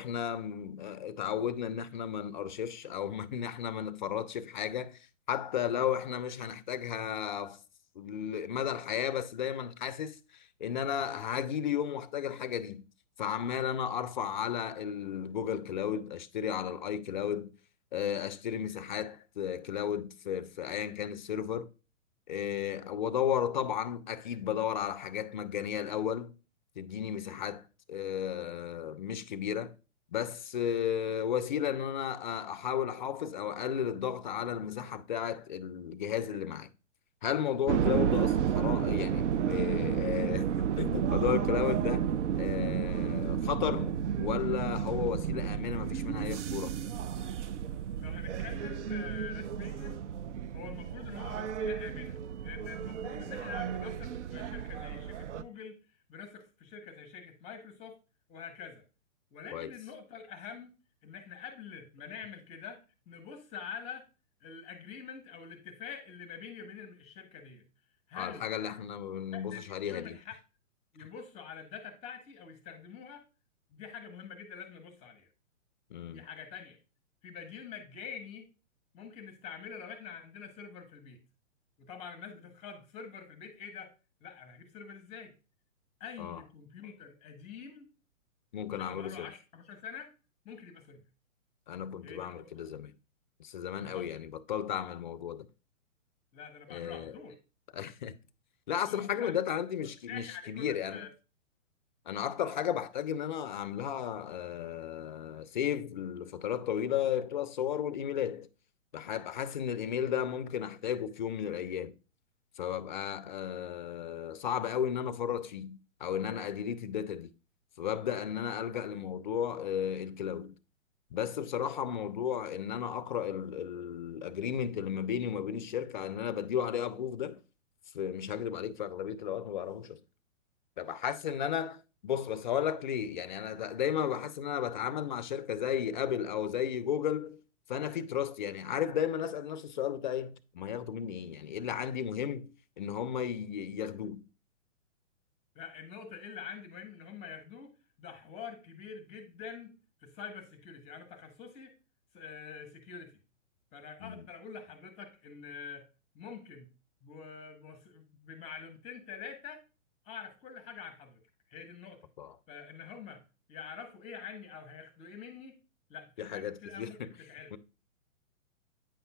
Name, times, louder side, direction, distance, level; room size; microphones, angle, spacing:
voice 1, 0.0-7.6 8.0-12.8 13.2-17.5 17.9-21.7 22.3-26.3 26.8-29.7 30.1-36.7 37.2-42.1 42.4-46.8 59.5-59.7 68.1-70.2 75.9-76.2 86.2-86.4 88.5-89.3 91.7-92.9 93.4-95.5 96.7-97.1 97.7-98.2 98.7-101.1 102.1-108.5 108.9-112.0 112.6-117.3 117.8-120.5 121.1-127.4 127.9-130.0 130.8-137.4 137.7-142.5 142.8-144.2 154.0-154.3 162.2-162.4 166.2-167.1 167.5-167.6, left 9 dB, 40° left, 0.4 m, -34 dB
subway passing, 37.7-55.4, right 8 dB, 60° right, 0.5 m, -32 dB
voice 2, 48.0-50.0 50.5-55.8 56.1-58.0 58.3-58.8 59.3-60.7 61.0-62.8 63.1-64.1 64.4-67.6 68.1-68.5 69.3-70.3 70.9-73.2 73.7-75.3 76.1-76.8 77.2-78.5 78.9-81.2 81.8-83.9 84.2-85.3 86.0-87.9 88.7-90.1 90.4-91.0 92.0-92.5 93.8-94.1 96.3-97.3 98.9-99.4 100.1-101.1 145.5-147.7 148.0-149.7 150.0-151.7 152.1-153.2 153.7-155.9 156.1-156.7 157.0-159.6 160.1-161.2 161.5-162.1 162.5-163.2 163.5-165.5 165.9-167.5, left 7 dB, 15° left, 0.8 m, -46 dB
8.8 x 5.3 x 2.2 m
hypercardioid pair, 130°, 40 cm